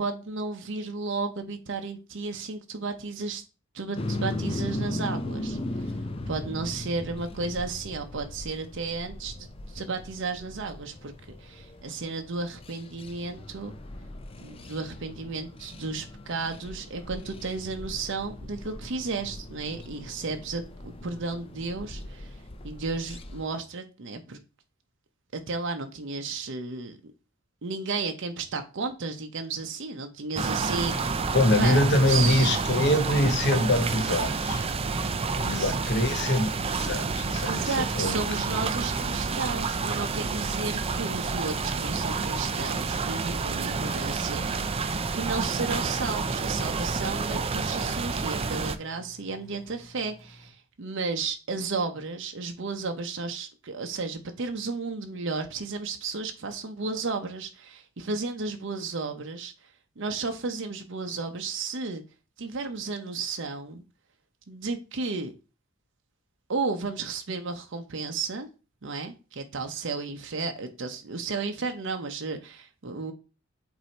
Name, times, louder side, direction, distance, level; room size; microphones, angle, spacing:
voice 1, 0.0-3.4 3.7-6.0 6.3-11.1 11.4-13.7 14.4-22.4 22.6-24.4 25.3-27.1 27.6-31.8 32.1-32.5 35.5-35.9 37.4-44.8 45.1-62.0 62.4-63.8 64.5-65.3 66.5-68.5 68.8-73.1, right 4 dB, 65° right, 0.7 m, -33 dB
sound 1, 3.9-23.5, left 1 dB, 30° left, 0.5 m, -38 dB
sound 2, 30.4-48.8, right 4 dB, 30° right, 0.4 m, -29 dB
voice 2, 31.3-34.7 35.4-38.2 38.5-38.6, left 1 dB, 60° left, 1.2 m, -24 dB
sound 3, 44.7-50.5, equal, ahead, 3.5 m, -53 dB
8.1 x 2.7 x 4.3 m
head